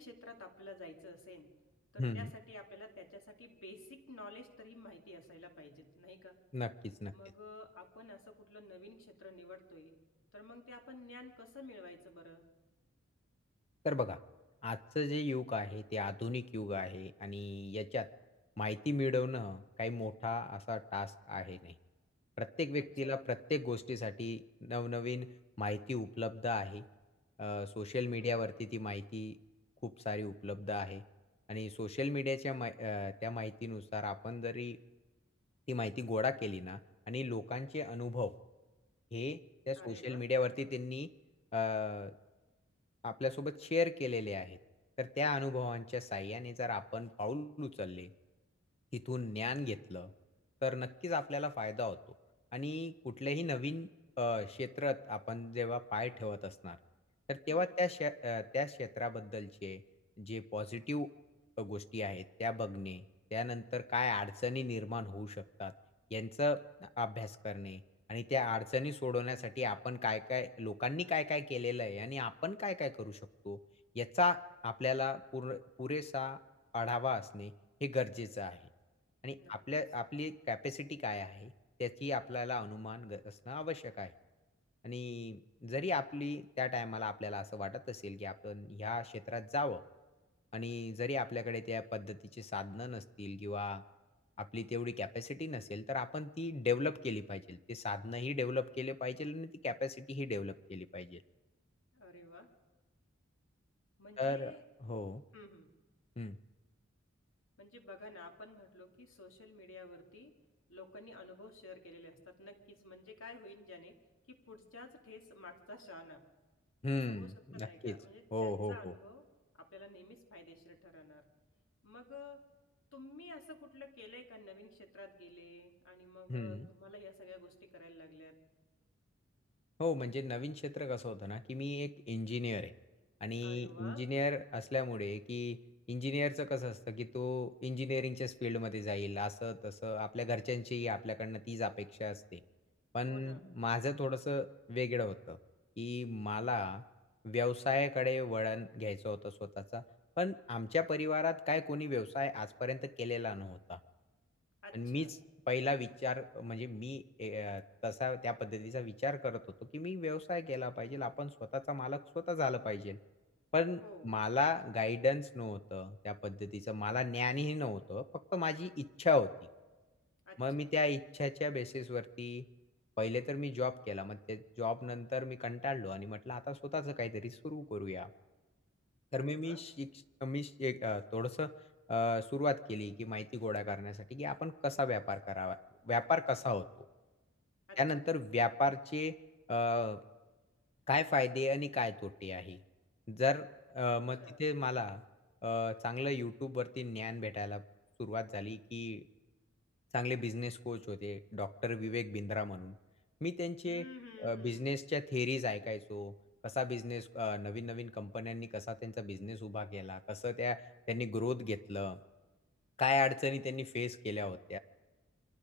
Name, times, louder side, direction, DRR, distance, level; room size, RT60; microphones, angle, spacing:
voice 1, 0.0-1.5 1.9-6.3 7.1-10.0 10.3-12.5 23.0-23.2 28.2-28.5 39.8-40.2 57.5-57.9 79.4-79.5 101.9-102.5 104.0-104.6 105.3-105.7 107.6-110.3 110.7-113.9 114.3-116.2 116.9-119.2 119.6-121.3 121.8-122.4 122.9-128.4 133.4-134.1 143.1-143.4 154.6-155.1 163.8-164.1 170.3-170.7 179.2-179.6 187.7-188.0 194.2-194.4 203.6-204.7, left 2 dB, 80° left, 3 dB, 2.6 m, -52 dB
voice 2, 2.0-2.3 6.5-7.1 13.8-14.2 14.6-18.1 18.6-21.7 22.4-25.3 25.6-26.9 27.4-29.4 29.8-31.0 31.5-34.8 35.7-36.8 37.1-38.4 39.1-41.1 41.5-42.1 43.0-44.6 45.0-48.1 48.9-50.1 50.6-52.0 52.5-53.9 54.2-56.8 57.3-59.8 60.2-61.1 61.6-63.0 63.3-65.7 66.1-67.8 68.1-73.2 73.4-73.6 73.9-76.4 76.7-77.5 77.8-78.6 79.2-81.5 81.8-84.1 84.8-89.8 90.5-93.8 94.4-101.2 104.2-104.5 104.8-105.2 106.2-106.4 116.8-118.0 118.3-118.9 126.3-126.7 129.8-132.7 133.2-135.6 135.9-142.4 142.9-145.4 145.8-146.8 147.2-149.8 150.2-153.8 154.7-155.1 155.5-159.4 159.7-163.0 163.5-168.1 168.3-169.3 170.4-172.5 173.0-178.1 179.1-179.9 180.2-181.5 181.9-185.6 185.8-186.7 187.8-189.2 189.5-190.0 190.9-192.6 193.1-193.5 193.7-195.0 195.4-197.6 198.0-199.0 199.9-202.8 203.2-203.8 204.2-206.1 206.4-212.0 212.8-214.6, left 3 dB, 30° left, 13 dB, 0.7 m, -36 dB
28.5 x 24.0 x 5.1 m, 1.2 s
head